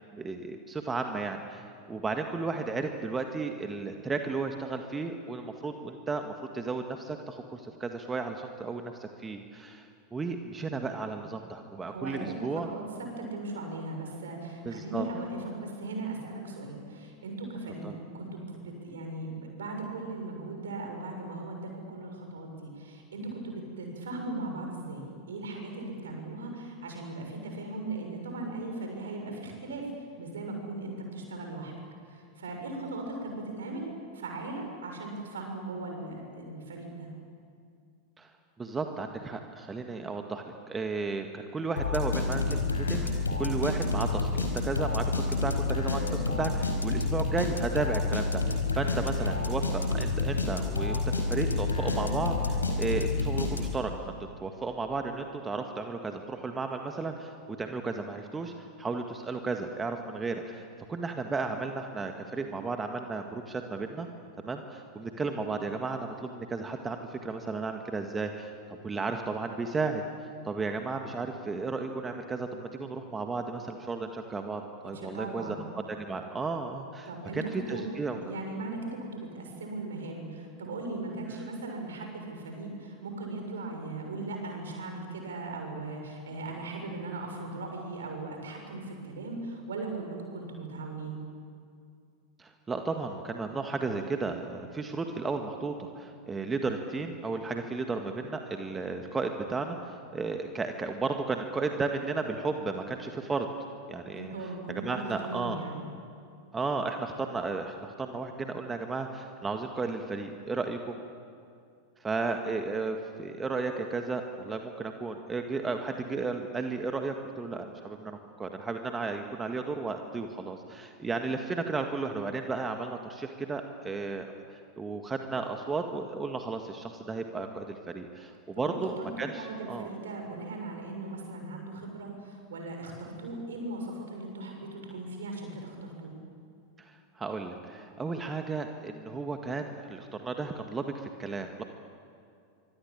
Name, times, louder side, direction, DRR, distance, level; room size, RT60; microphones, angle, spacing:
voice 1, 0.1-12.7 14.7-15.1 17.8-17.9 38.2-38.3 38.6-54.2 54.4-57.3 57.6-64.1 64.4-75.6 75.9-77.1 77.3-78.2 92.4-103.5 103.9-104.3 104.7-105.6 106.5-111.0 112.0-129.9 136.8-141.6, right 4 dB, 15° right, 5 dB, 1.9 m, -34 dB
voice 2, 11.9-12.8 13.2-31.7 32.1-37.1 49.2-49.5 74.9-75.6 77.1-91.2 104.1-105.8 128.5-129.1 129.4-136.1, right 2 dB, 65° right, 3 dB, 6.8 m, -38 dB
sound 1, 41.8-54.0, left 3 dB, 75° left, 4.9 m, -29 dB
25.5 x 24.0 x 8.9 m, 2.4 s
figure-of-eight pair, 90°, 0 cm